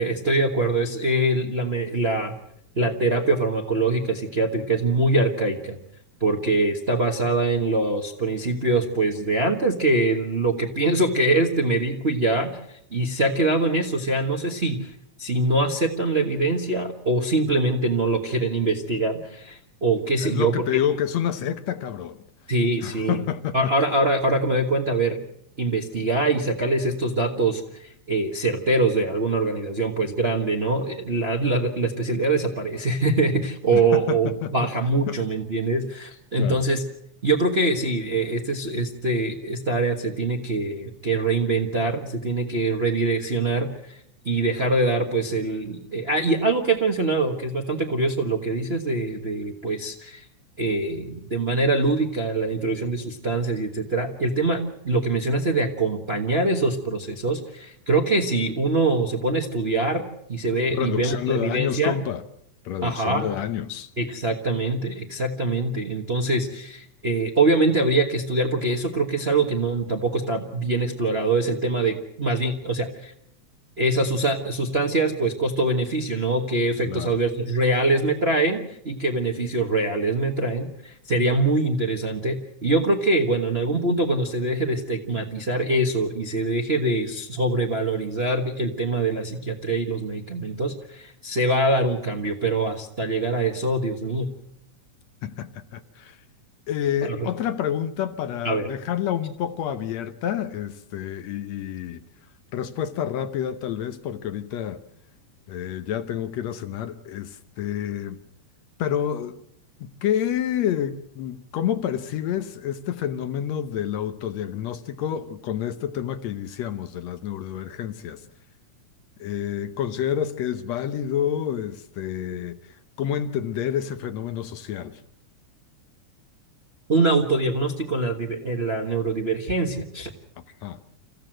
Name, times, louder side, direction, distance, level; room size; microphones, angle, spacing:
voice 1, 0.0-2.3 2.8-5.8 6.2-14.9 15.2-20.8 22.5-23.2 23.5-25.2 25.6-36.8 37.2-44.0 44.2-50.2 50.6-60.0 60.3-62.0 62.8-63.3 64.0-73.1 73.8-94.3 97.0-97.3 98.4-98.7 126.9-130.1, right 2 dB, 35° right, 1.0 m, -24 dB
voice 2, 20.2-22.2 22.8-23.6 33.7-34.7 35.1-35.2 36.4-36.7 60.7-62.2 62.7-63.9 76.9-77.2 95.2-96.2 96.7-102.0 102.5-104.8 105.5-108.2 108.8-109.4 109.8-118.2 119.2-125.0 130.6-130.8, left 9 dB, 70° left, 2.1 m, -28 dB
27.0 x 15.0 x 7.7 m
omnidirectional pair, 3.3 m